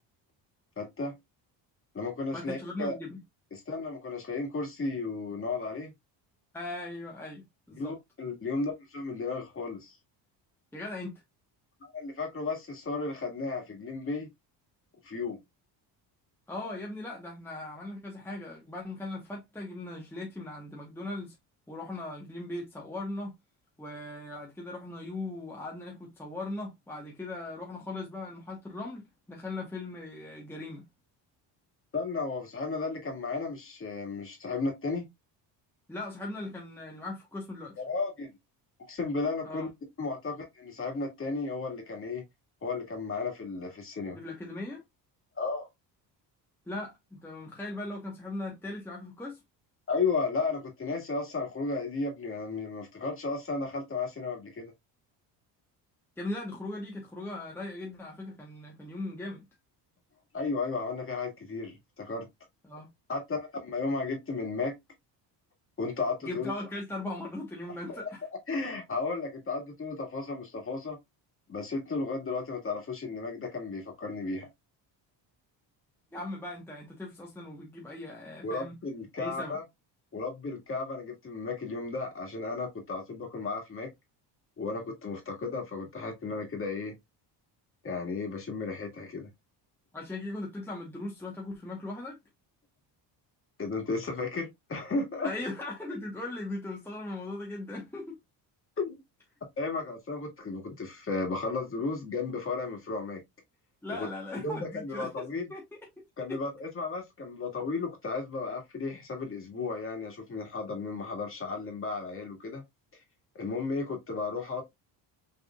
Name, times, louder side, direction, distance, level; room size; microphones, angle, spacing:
voice 1, 0.8-1.2 1.9-3.0 3.5-5.9 7.7-10.0 11.8-14.3 15.0-15.4 31.9-35.1 37.8-38.3 38.9-39.7 40.0-42.2 42.6-44.2 45.4-45.7 49.9-54.7 60.3-62.3 63.1-64.7 65.8-66.5 67.9-68.1 68.5-71.0 71.5-74.5 78.4-79.6 80.1-83.9 84.6-86.9 87.8-89.3 93.6-95.3 98.8-99.0 99.6-103.2 104.0-104.1 104.4-105.4 106.2-112.6 113.4-114.6, left 3 dB, 30° left, 1.9 m, -34 dB
voice 2, 2.3-3.2 6.5-8.0 10.7-11.2 16.5-21.3 21.7-23.3 23.8-30.8 35.9-37.8 39.4-39.7 44.1-44.8 46.7-49.4 56.2-59.4 62.6-62.9 66.2-68.2 76.1-78.7 79.2-79.6 89.9-92.2 95.2-98.2 103.8-105.6 106.3-106.4, left 2 dB, 5° left, 1.1 m, -39 dB
6.0 x 3.6 x 2.4 m
cardioid pair, 135°, 43 cm